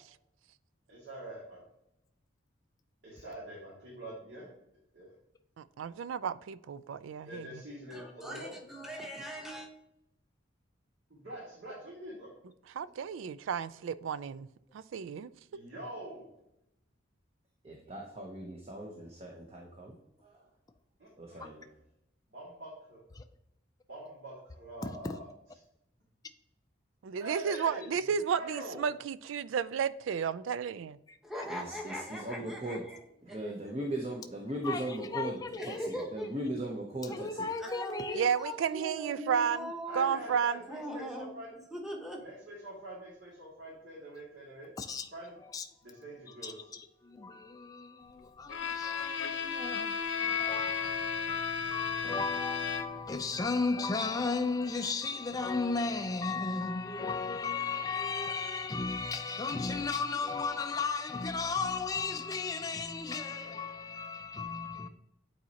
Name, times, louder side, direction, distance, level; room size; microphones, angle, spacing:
voice 1, 0.9-1.6 3.0-4.5 4.9-5.1 7.3-8.5 11.1-12.3 15.5-16.4 21.0-21.5 22.3-23.0 23.9-25.3 27.2-27.9 28.2-28.9 37.1-37.5 39.9-41.5 42.2-44.7 45.1-45.4 45.8-46.6, right 1 dB, 65° right, 2.1 m, -45 dB
voice 2, 5.6-7.5 12.8-14.5 14.7-15.3 27.1-31.0 38.1-40.6, right 7 dB, 85° right, 0.3 m, -32 dB
voice 3, 7.9-9.7 31.2-33.0 33.3-33.7 35.6-36.3 37.6-40.2 40.7-41.3 41.7-42.2, equal, ahead, 1.0 m, -40 dB
voice 4, 17.6-19.9 20.2-20.4 21.2-21.6 31.5-32.8 33.2-37.3, right 1 dB, 30° right, 0.7 m, -38 dB
voice 5, 24.8-25.2 31.1-31.2 34.6-35.8 37.0-38.2 44.8-45.1 45.4-45.7 46.4-64.9, left 4 dB, 20° left, 0.3 m, -35 dB
Bowed string instrument, 48.5-53.2, left 5 dB, 75° left, 0.7 m, -35 dB
8.8 x 4.1 x 2.8 m
head